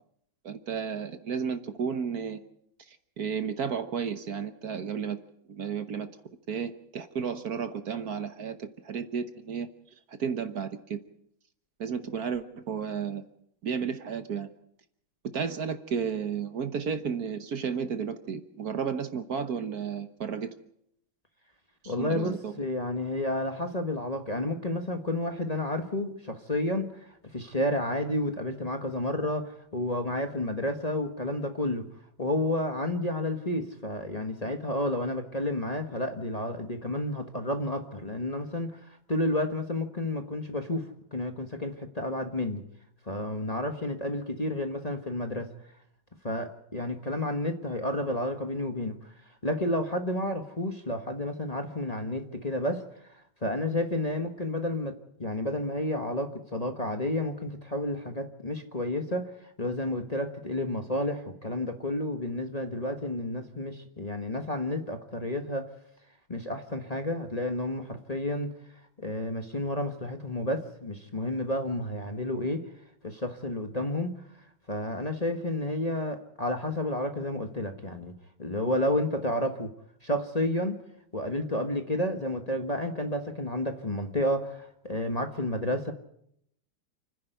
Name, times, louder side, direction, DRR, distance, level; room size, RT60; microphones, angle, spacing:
voice 1, 0.4-2.4 2.9-5.2 5.5-6.1 6.5-9.7 10.1-11.0 11.8-13.2 13.6-14.5 15.3-20.5 21.8-22.5, right 6 dB, 55° right, 9 dB, 1.5 m, -33 dB
voice 2, 21.8-31.9 32.2-42.6 43.1-45.5 46.2-49.0 49.4-52.8 53.4-59.3 59.6-65.7 66.3-68.5 69.0-72.6 73.0-74.1 74.7-78.1 78.4-79.7 80.0-80.8 81.1-85.9, left 1 dB, 25° left, 5 dB, 1.3 m, -31 dB
29.0 x 10.5 x 9.2 m, 0.74 s
omnidirectional pair, 2.0 m